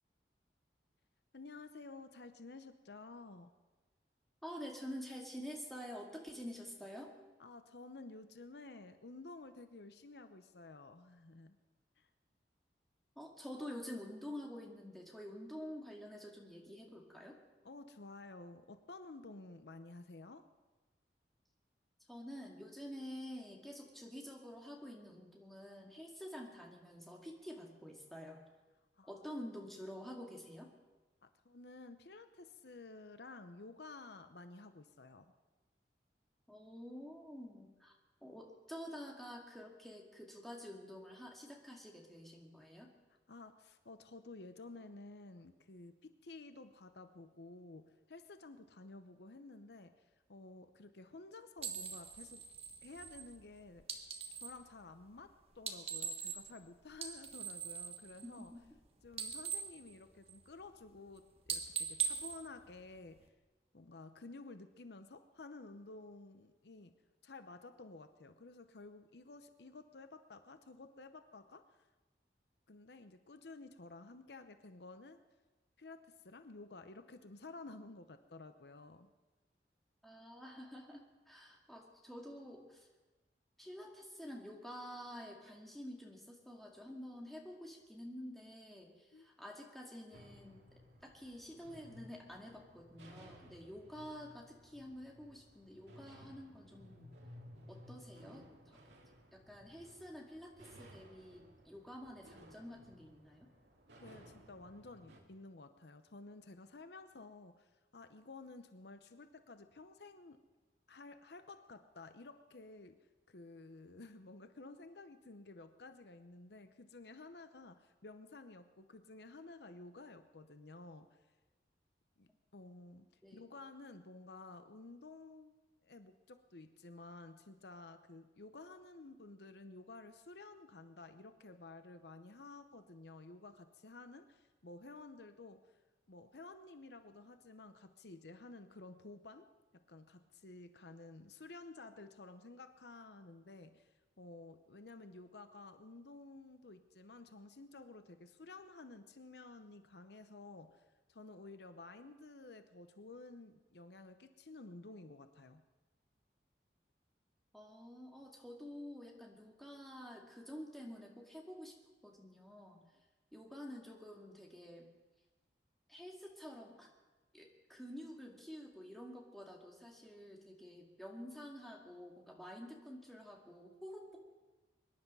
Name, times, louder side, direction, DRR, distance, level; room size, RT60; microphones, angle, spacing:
voice 1, 1.3-3.5 7.4-11.6 12.0-12.1 17.6-20.4 29.0-29.1 31.2-35.3 43.3-49.9 50.3-52.4 52.8-53.8 54.4-58.5 59.0-63.3 63.7-66.9 67.2-71.8 72.7-75.2 75.8-79.1 89.1-89.3 104.0-110.4 110.9-112.9 113.3-121.1 122.2-123.1 123.3-125.6 125.8-135.7 136.1-139.5 139.7-150.8 151.1-155.6, left 3 dB, 70° left, 10 dB, 0.8 m, -53 dB
voice 2, 4.4-7.1 13.2-17.3 22.1-28.4 29.0-30.7 36.5-37.9 38.2-42.9 58.2-58.6 80.0-82.9 83.6-90.6 91.0-97.1 97.7-98.8 99.3-103.5 123.2-123.4 157.5-161.7 162.0-162.8 163.3-164.8 165.9-166.9 167.3-174.2, equal, ahead, -1 dB, 2.1 m, -49 dB
sound 1, 51.6-54.6 55.5-56.6 56.9-58.8 59.0-60.6 61.0-61.2 61.5-63.3, right 7 dB, 35° right, 1.4 m, -42 dB
sound 2, 90.1-105.2, equal, 80° right, 2.3 m, -59 dB
24.0 x 10.5 x 5.5 m, 1.2 s
head